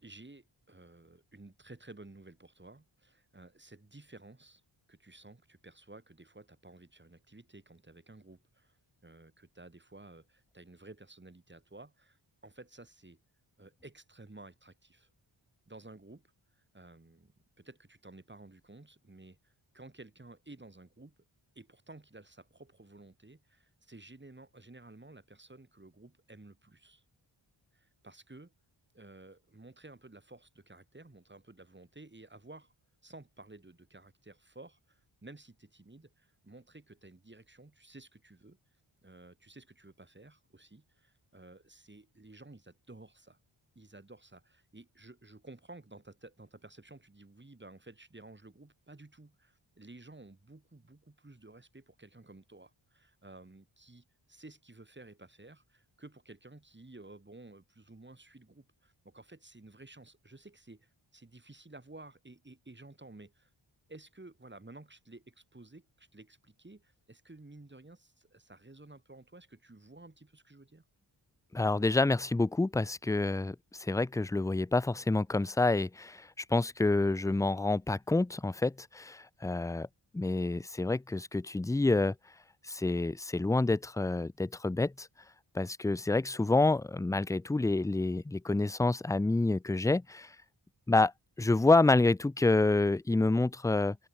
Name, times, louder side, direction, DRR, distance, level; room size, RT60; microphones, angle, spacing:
voice 1, 0.0-4.6 4.9-13.2 13.6-15.1 15.7-16.3 16.5-21.2 21.5-27.0 27.7-28.5 28.9-32.7 33.0-38.6 39.0-43.4 43.7-63.5 63.9-70.8, right 2 dB, 20° right, 2.9 m, -53 dB
voice 2, 71.5-79.9 80.1-82.1 82.6-85.1 85.5-90.3 90.9-91.1 91.4-94.0, left 2 dB, 10° left, 0.3 m, -28 dB
open air
wide cardioid pair, 100°, 49 cm